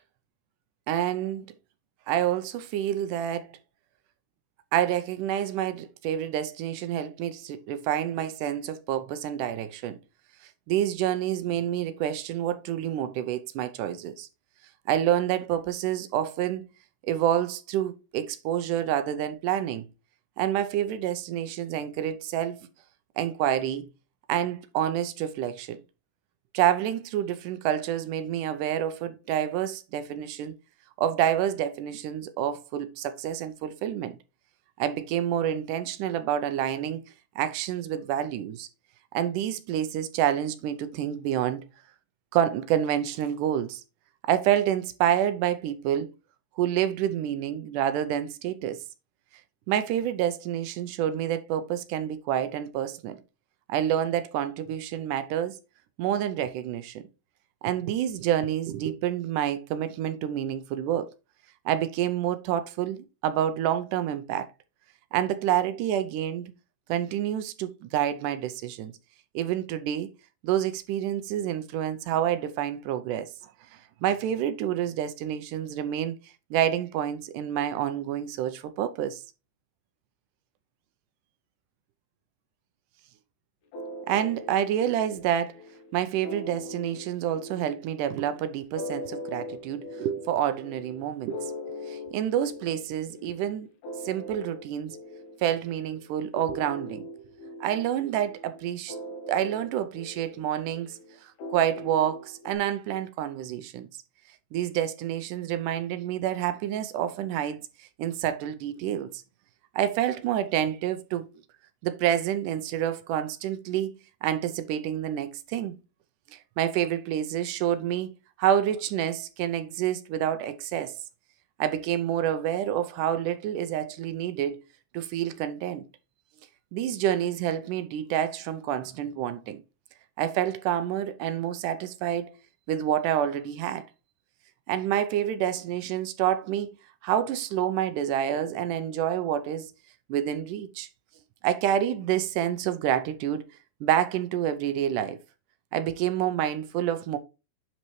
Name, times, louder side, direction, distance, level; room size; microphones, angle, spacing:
voice 1, 0.9-1.5 2.1-3.5 4.7-10.0 10.7-14.3 14.9-16.7 17.0-19.9 20.4-22.6 23.2-23.9 24.3-25.8 26.5-30.5 31.0-34.2 34.8-37.1 37.4-38.7 39.1-41.6 42.3-43.8 44.3-46.1 46.6-48.8 49.7-53.2 53.7-55.6 56.0-57.0 57.6-61.1 61.7-64.5 65.1-66.5 66.9-68.9 69.4-70.1 70.4-73.3 74.0-76.2 76.5-79.2 84.1-85.6 85.9-91.5 91.9-93.7 94.0-95.0 95.4-97.0 97.6-99.0 99.3-101.0 101.5-103.9 104.5-109.1 109.8-111.3 111.8-113.9 114.2-115.8 116.3-118.1 118.4-121.0 121.6-124.6 124.9-125.8 126.7-129.6 130.2-132.3 132.7-133.9 134.7-136.7 137.0-139.7 140.1-140.9 141.4-143.4 143.8-145.2 145.7-147.2, right 10 dB, 80° right, 2.0 m, -28 dB
sound 1, 83.7-102.5, left 1 dB, 65° left, 2.6 m, -41 dB
10.0 x 4.3 x 3.1 m
omnidirectional pair, 4.0 m